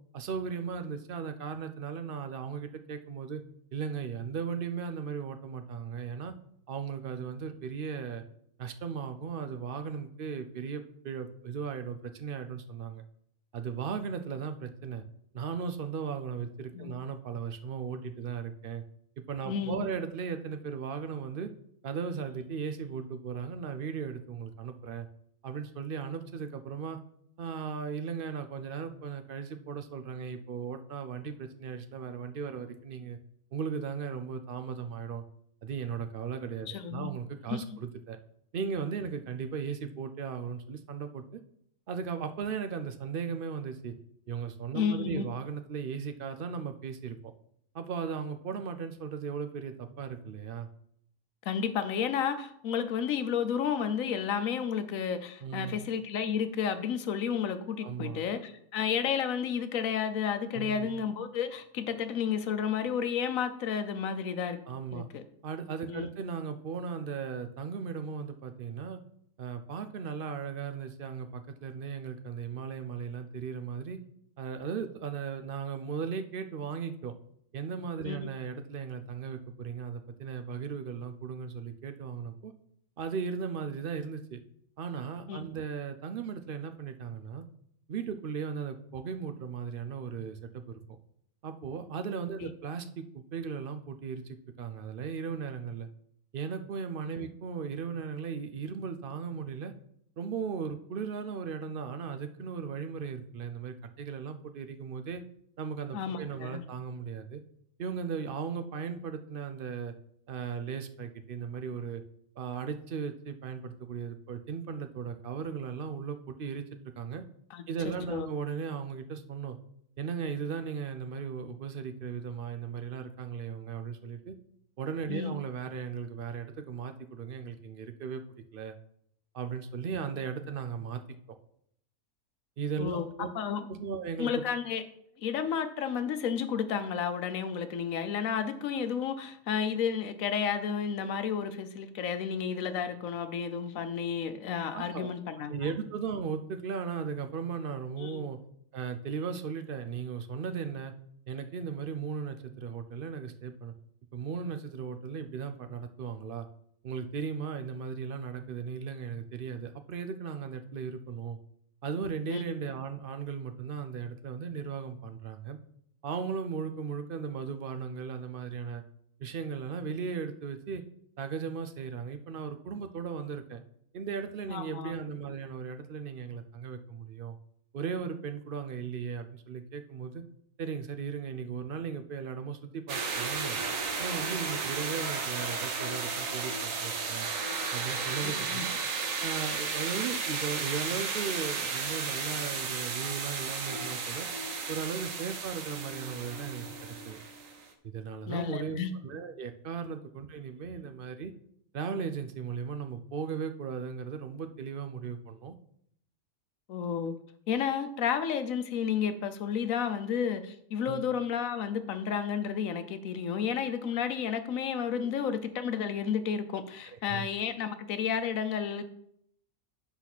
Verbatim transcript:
அசௌகரியமா இருந்துச்சு. அந்த காரணத்தினால நான் அத அவங்க கிட்ட கேட்கும்போது, "இல்லங்க எந்த வண்டியுமே அந்த மாரி ஓட்ட மாட்டாங்கங்க. ஏன்னா, அவங்களுக்கு அது வந்து ஒரு பெரிய நஷ்டமாகும். அது வாகனம்க்கு பெரிய பி இதுவாயிடும், பிரச்சனை ஆயிடும்னு" சொன்னாங்க. அது வாகனத்தில தான் பிரச்சனை. நானும் சொந்த வாகனம் வச்சிருக்கேன். ம். நானும் பல வருஷமா ஓட்டிட்டு தான் இருக்கேன். இப்ப நான் போற ம். இடத்துலயே எத்தன பேர் வாகனம் வந்து கதவ சாத்திட்டு ஏசி போட்டு போறாங்க. நான் வீடியோ எடுத்து உங்களுக்கு அனுப்புறேன். அப்படின்னு சொல்லி அனுப்பிச்சதுக்கு அப்புறமா, ஆ இல்லங்க நான் கொஞ்ச நேரம் கொஞ்சம் கழிச்சு போட சொல்றேங்க. இப்போ ஓட்டுனா வண்டி பிரச்சனை ஆயிடுச்சுன்னா, வேற வண்டி வர வரைக்கும் நீங்க உங்களுக்கு தாங்க ரொம்ப தாமதம் ஆயிடும். அது என்னோட கவல கிடையாது. நான் சொல்லுங்க. உங்களுக்கு காசு குடுத்துட்டேன். நீங்க வந்து எனக்கு கண்டிப்பா ஏசி போட்டே ஆகணும்னு சொல்லி சண்ட போட்டு அதுக்கு அப் அப்பதான் எனக்கு அந்த சந்தேகமே வந்துச்சு. இவங்க சொன்ன மாதிரி ம். வாகனத்துல ஏசி கார் தான் நம்ம பேசியிருக்கோம். அப்போ அத அவங்க போட மாட்டேன்னு சொல்றது எவ்வளோ பெரிய தப்பா இருக்கு இல்லையா? கண்டிப்பாங்க. ஏன்னா, உங்களுக்கு வந்து இவ்ளோ தூரம் வந்து எல்லாமே உங்களுக்கு அ ம். ஃபெசிலிட்டிலாம் இருக்கு அப்படின்னு சொல்லி உங்கள கூட்டிட்டு ஆமா. போயிட்டு, அ இடையில வந்து இது கிடையாது, அது ம். கிடையாதுங்கும்போது, கிட்டத்தட்ட நீங்க சொல்ற மாரி ஒரு ஏமாத்துறது மாதிரி தான் இருக்கு ஆமா. இருக்கு. அடு அதுக்கு ம். அடுத்து நாங்க போன அந்த தங்குமிடமும் வந்து பார்த்தீங்கன்னா, அ பார்க்க நல்லா அழகா இருந்துச்சு. அங்க பக்கத்துல இருந்தே எங்களுக்கு அந்த இமாலய மலைலாம் தெரியிற மாதிரி, அ அதாவது அத நாங்க முதல்லயே கேட்டு வாங்கிக்கிட்டோம். எந்த மாதிரியான ம். இடத்துல எங்கள தங்க வைக்க போறீங்க? அத பத்தின பகிர்வுகள்லாம் குடுங்கன்னு சொல்லி கேட்டு வாங்குனப்போ, அது இருந்த மாதிரி தான் இருந்துச்சு. ஆனா, ம். அந்த தங்குமிடத்துல என்ன பண்ணிட்டாங்கன்னா, வீட்டுக்குள்ளேயே வந்து அந்த புகை மூட்டுற மாதிரியான ஒரு செட்டப் இருக்கும். அப்போ அதுல வந்து இந்த பிளாஸ்டிக் குப்பைகள் எல்லாம் போட்டு எரிச்சுட்டு இருக்காங்க அதுல இரவு நேரங்கள்ல. எனக்கும் என் மனைவிக்கும் இரவு நேரங்கள்ல இ இருமல் தாங்க முடியல. ரொம்பவும் ஒரு குளிரான ஒரு இடம் தான். ஆனா அதுக்குன்னு ஒரு வழிமுறை இருக்குல்ல. இந்த மாரி கட்டைகள் எல்லாம் போட்டு எரிக்கும்போதே, நமக்கு அந்த புகைய ஆமாங்க. நம்மளால தாங்க முடியாது. இவங்க அந்த அவங்க பயன்படுத்தின அந்த அ லேஸ் பாக்கெட்டு இந்த மாரி ஒரு அ அடைச்சு வச்சு பயன்படுத்தக்கூடிய இப்ப தின்பண்டத்தோட கவருங்கள எல்லாம் உள்ள போட்டு எரிச்சுட்டு இருக்காங்க. இதெல்லாம் அச்சச்சோ! நாங்க உடனே அவங்க கிட்ட சொன்னோம். "என்னங்க இதுதான் நீங்க இந்த மாரி உ உபசரிக்கிற விதமா? இந்த மாரிலாம் இருக்காங்களே இவங்க" அப்படின்னு சொல்லிட்டு, உடனடியா ம். அவங்கள வேற எங்களுக்கு வேற இடத்துக்கு மாத்தி குடுங்க. எங்களுக்கு இங்க இருக்கவே புடிக்கல அப்படின்னு சொல்லி அந்த இடத்த நாங்க மாத்திக்கிட்டோம். ஓ! இதெல்லாம் அப்ப போக எங்களுக்கு உங்களுக்கு அந்த இடமாற்றம் வந்து செஞ்சு குடுத்தாங்களா? உடனே உங்களுக்கு நீங்க இல்லன்னா அதுக்கும் எதுவும் அ இது கிடையாது, இந்த மாரி ஒரு ஃபெசிலிட்டி கிடையாது. நீங்க இதுல தான் இருக்கணும் அப்டி எதுவும் பண்ணி அ ஆமா. ஆர்கியூமென்ட் அது பண்ணாங்களா? எடுத்ததும் அவங்க ஒத்துக்கல. ஆனா அதுக்கப்புறமா நான் ம். ரொம்பவும் அ தெளிவா சொல்லிட்டேன். "நீங்க சொன்னது என்ன? எனக்கு இந்த மாரி மூணு நட்சத்திர ஹோட்டல்ல எனக்கு ஸ்டே பண்ண இப்ப மூணு நட்சத்திர ஹோட்டல்ல இப்படிதான் ப நடத்துவாங்களா? உங்களுக்கு தெரியுமா? இந்த மாதிரிலாம் நடக்குதுன்னு." "இல்லங்க எனக்கு தெரியாது." "அப்புறம் எதுக்கு நாங்க அந்த இடத்துல இருக்கணும்?" அதுவும் ரெண்டே ம். ரெண்டு ஆண் ஆண்கள் மட்டும் தான் அந்த இடத்துல வந்து நிர்வாகம் பண்றாங்க. அவங்களும் முழுக்க முழுக்க அந்த மதுபானங்கள், அந்த மாதிரியான விஷயங்கள் எல்லாம் வெளியே எடுத்து வச்சு சகஜமா செய்றாங்க. இப்ப நான் ஒரு குடும்பத்தோட வந்திருக்கேன். இந்த இடத்துல நீங்க ஆமா. எப்படி அந்த மாதிரியான ஒரு இடத்துல நீங்க எங்கள தங்க வைக்க முடியும்? ஒரே ஒரு பெண் கூட அங்க இல்லையே! அப்படின்னு சொல்லி கேட்கும்போது, சரிங்க சரி இருங்க. இன்னைக்கு ஒரு நாள் நீங்க போய் எல்லா இடமும் சுத்தி பார்த்துட்டு வாங்க. நான் வந்து இன்னைக்கு இரவே உங்களுக்கு வேற ஏதாச்சும் இடம் இருந்தா தேடி போட்டு வைக்கிறேன். அப்படின்னு சொன்னதுக்கு அப்புறமா, ஆ அதாவது இது ஓரளவுக்கு ரொம்ப நல்லா ஒரு வியூலாம் இல்லாம இருந்தா கூட, ஓரளவு சேஃபா இருக்கிற மாரியான ஒரு இடம் எங்களுக்கு கிடைச்சது. இதனால தான் முடிவு நல்லது. பண்ணேன். எக்காரணத்த கொண்டும் இனிமே இந்த மாரி டிராவல் ஏஜென்சி மூலியமா நம்ம போகவே கூடாதுங்கிறத ரொம்ப தெளிவா முடிவு பண்ணோம். ஓ! ஏன்னா டிராவல் ஏஜென்சி நீங்க இப்ப சொல்லி தான் வந்து இவ்ளோ ம். தூரம்லாம் வந்து பண்றாங்கன்றது எனக்கே தெரியும். ஏன்னா இதுக்கு முன்னாடி எனக்குமே வந்து ஒரு திட்டமிடுதல் இருந்துட்டே இருக்கும். அ சரிங்க. ஏன் நமக்கு தெரியாத இடங்கள்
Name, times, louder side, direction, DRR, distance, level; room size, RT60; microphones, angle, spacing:
voice 1, 0.1-3.4 3.7-6.3 6.7-8.2 8.6-13.0 13.5-15.0 15.3-18.8 19.3-21.5 21.8-25.1 25.4-27.0 27.4-33.2 33.5-35.2 35.6-38.2 38.5-41.4 41.9-43.9 44.3-47.3 47.7-50.7 55.4-55.8 57.8-58.2 60.5-60.9 64.7-65.1 65.4-69.0 69.4-74.0 74.4-77.1 77.5-82.5 83.0-84.4 84.8-87.4 87.9-90.8 91.4-95.9 96.3-99.7 100.2-105.2 105.6-107.4 107.8-109.9 110.3-112.0 112.4-116.6 117.0-117.2 117.7-119.6 120.0-124.3 124.8-128.2 128.5-128.8 129.3-131.0 132.6-133.3 133.8-134.4 144.7-145.1 145.5-148.4 148.7-150.9 151.3-153.7 154.1-156.5 156.8-161.4 161.8-165.6 166.0-168.8 169.2-170.8 171.2-173.6 173.9-177.4 177.7-180.2 180.6-183.6 184.0-187.3 187.7-188.8 189.2-194.3 194.7-197.2 197.8-201.3 201.7-205.6 210.8-211.0 216.9-217.3, right 6 dB, 55° right, 8 dB, 0.6 m, -37 dB
voice 2, 19.5-19.9 36.7-37.1 37.5-37.7 44.7-45.3 51.4-64.6 64.9-65.2 65.9-66.1 78.0-78.3 85.3-85.4 92.4-92.5 105.9-106.6 117.5-118.3 125.1-125.3 132.8-133.1 133.3-133.6 134.2-134.8 135.2-145.7 148.0-148.3 162.3-162.5 174.5-175.0 188.2-188.6 198.3-198.9 199.8-199.9 206.7-207.2 207.5-218.9, left 7 dB, 75° left, 10 dB, 1.1 m, -32 dB
sound 1, 182.9-197.7, right 5 dB, 70° right, 1.3 m, -34 dB
8.1 x 4.1 x 6.0 m, 0.70 s
omnidirectional pair, 1.4 m